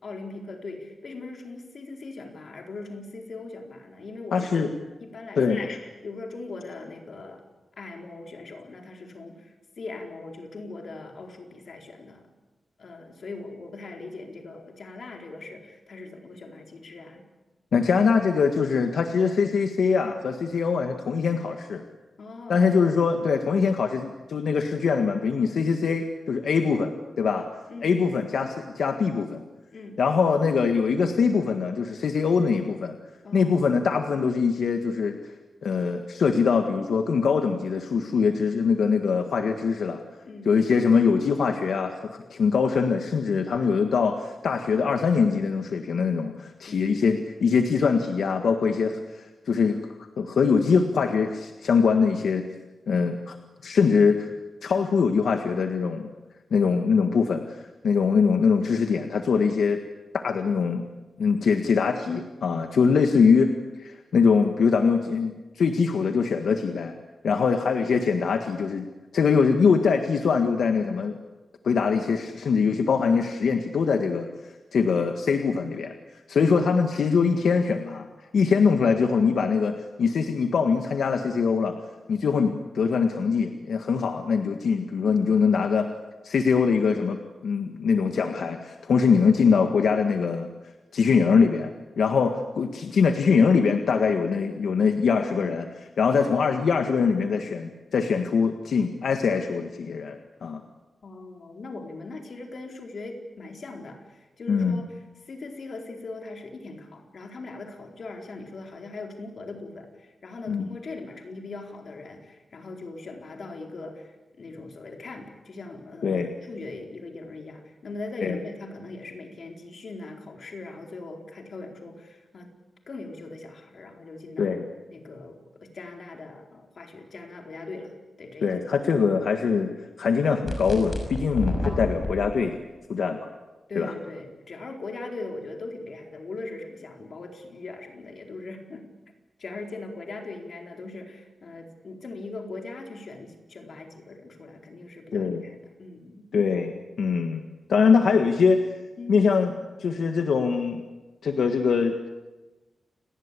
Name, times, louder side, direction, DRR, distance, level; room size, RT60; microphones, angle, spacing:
voice 1, 0.0-4.7 5.0-5.7 6.0-7.4 7.8-12.2 12.8-17.3 22.2-22.8 27.7-28.0 29.7-30.0 33.2-33.8 40.2-40.6 46.7-47.1 67.3-67.4 101.0-122.5 122.9-124.5 124.9-128.6 133.7-138.9 139.4-146.3 149.0-149.2, left 3 dB, 55° left, 3 dB, 4.4 m, -40 dB
voice 2, 4.3-4.7 5.3-5.8 17.7-21.8 22.5-27.5 27.8-29.4 30.0-32.9 33.3-35.2 35.6-40.0 40.4-49.8 50.2-52.5 52.9-53.4 53.6-54.3 54.6-56.1 56.5-59.8 60.2-60.9 61.2-66.9 67.2-68.9 69.1-71.2 71.6-75.9 76.3-78.1 78.3-81.7 82.1-85.9 86.2-90.5 90.9-100.6 104.5-104.8 110.5-110.7 116.0-116.3 118.2-118.4 124.4-124.6 128.4-132.6 132.9-133.3 133.7-133.9 145.1-145.4 146.3-147.4 147.7-148.6 149.1-149.5 149.8-150.8 151.2-151.9, left 5 dB, 85° left, 5 dB, 1.7 m, -23 dB
sound 1, 130.5-132.1, left 2 dB, 30° left, 6.1 m, -29 dB
29.5 x 19.5 x 8.5 m, 1.1 s
wide cardioid pair, 145°, 0 cm